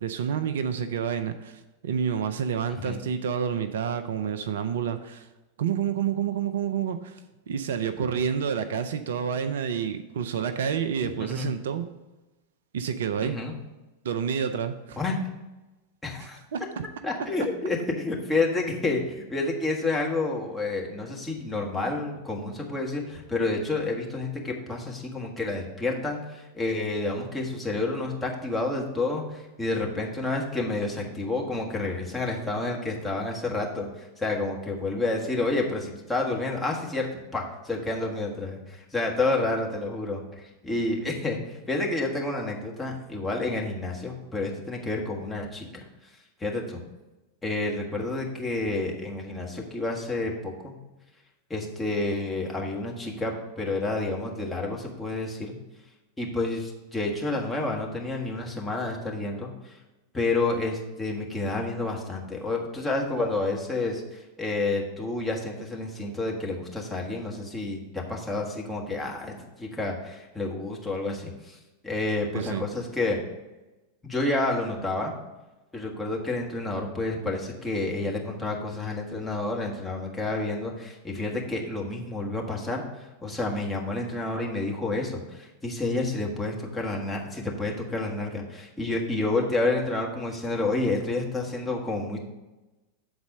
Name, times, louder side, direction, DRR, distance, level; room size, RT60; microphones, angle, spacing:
voice 1, 0.0-5.3 5.6-7.2 7.5-11.9 12.7-13.4 14.0-15.0 16.5-16.8 72.3-72.6, right 7 dB, 60° right, 9 dB, 0.4 m, -29 dB
voice 2, 2.7-3.0 8.0-8.1 11.0-11.5 13.2-13.5 15.0-15.2 16.0-16.4 17.0-45.8 46.4-46.8 47.4-50.7 51.5-55.5 56.2-59.8 60.1-69.3 69.6-71.6 71.8-73.2 74.0-75.1 75.7-92.2, left 2 dB, 10° left, -1 dB, 1.4 m, -29 dB
7.0 x 4.1 x 6.5 m, 1.1 s
figure-of-eight pair, 90°, 0 cm